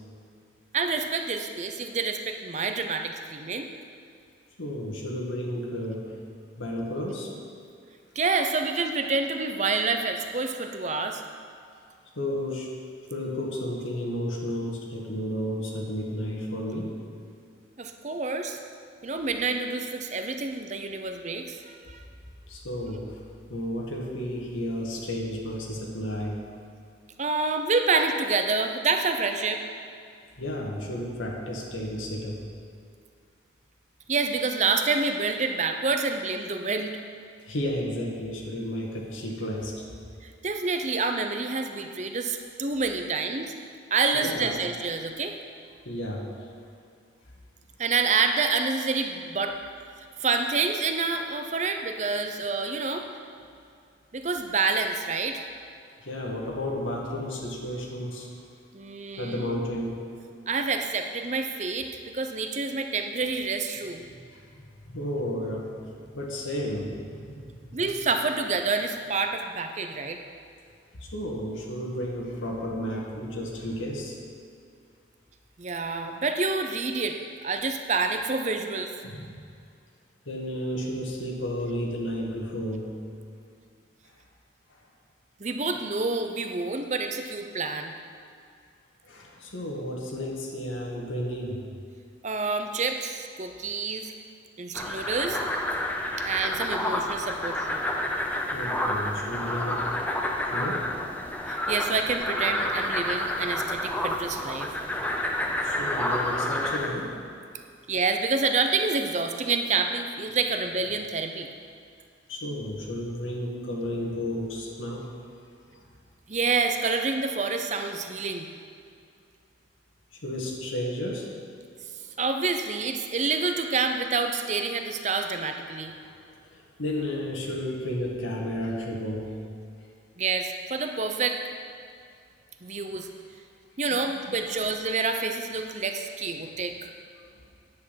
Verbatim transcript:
I'll respect their space if they respect my dramatic screaming. So, should we bring uh, binoculars? Yeah, so we can pretend to be wildlife experts for two hours. So, sh- should I cook something emotional spaghetti noodles at midnight for me? Of course. You know, midnight noodles fix everything the universe breaks. So, uh, what if we hear strange noises at night? Um, we'll panic together. That's our friendship. Yeah, should we practice staying seated? Yes, because last time we built it backwards and blamed the wind. Yeah, exactly. Should we make a checklist? Definitely, our memory has betrayed us too many times. I'll list the essentials, okay? Yeah. And I'll add the unnecessary but fun things in uh, uh, for it because uh, you know because balance, right? Yeah, what about bathroom situations at the Hmm. mountain? I have accepted my fate because nature is my temporary restroom. Oh, yeah. But same. We'll suffer together and it's part of the package, right? So, should we bring a proper map just in case? Yeah, but you read it. I'll just panic for visuals. Then, uh, should we sleep early the night before? We both know we won't, but it's a cute plan. So, what's next? Yeah, I'm bringing. Um, chips, cookies, instant noodles, and some emotional support food. Okay, should we bring food? Yes, so I can pretend I'm living an aesthetic Pinterest life. So, that's actually. Yes, because adulting is exhausting and camping feels like a rebellion therapy. So, should we bring coloring books now? Yes, coloring the forest sounds healing. Should we strangers? Obviously, it's illegal to camp without staring at the stars dramatically. Then, uh, should we bring a camera tripod? Yes, for the perfect views. You know, pictures where our faces look less chaotic.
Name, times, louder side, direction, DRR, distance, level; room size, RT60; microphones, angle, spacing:
voice 1, 0.7-3.7 8.1-11.2 17.8-18.6 19.0-22.0 27.2-29.6 34.1-36.9 40.2-43.5 43.9-45.4 47.8-49.5 50.2-53.0 54.1-55.5 58.7-59.4 60.5-64.1 67.7-70.2 75.6-77.2 77.4-78.9 85.4-87.9 92.2-94.1 94.6-95.4 96.2-97.8 101.5-104.7 107.9-111.5 116.3-118.5 122.2-125.9 130.2-131.4 132.6-133.1 133.8-136.9, right 4 dB, 35° right, 6 dB, 0.7 m, -28 dB
voice 2, 4.6-6.1 6.5-7.3 12.1-12.7 13.1-16.9 22.5-23.2 23.5-26.4 30.4-32.4 37.4-39.7 44.1-44.6 45.8-46.2 56.0-58.3 59.2-59.9 64.1-64.5 64.8-65.8 66.1-67.6 70.9-74.1 79.0-79.4 80.2-82.9 89.0-91.6 97.2-97.4 98.5-99.9 100.4-100.9 105.6-107.2 112.3-115.1 120.2-121.3 126.0-129.3 132.9-133.1 133.9-134.4, left 1 dB, 85° left, -2 dB, 1.7 m, -32 dB
sound 1, 94.7-106.9, left 1 dB, 10° left, 0.7 m, -29 dB
9.7 x 8.8 x 5.8 m, 2.3 s
head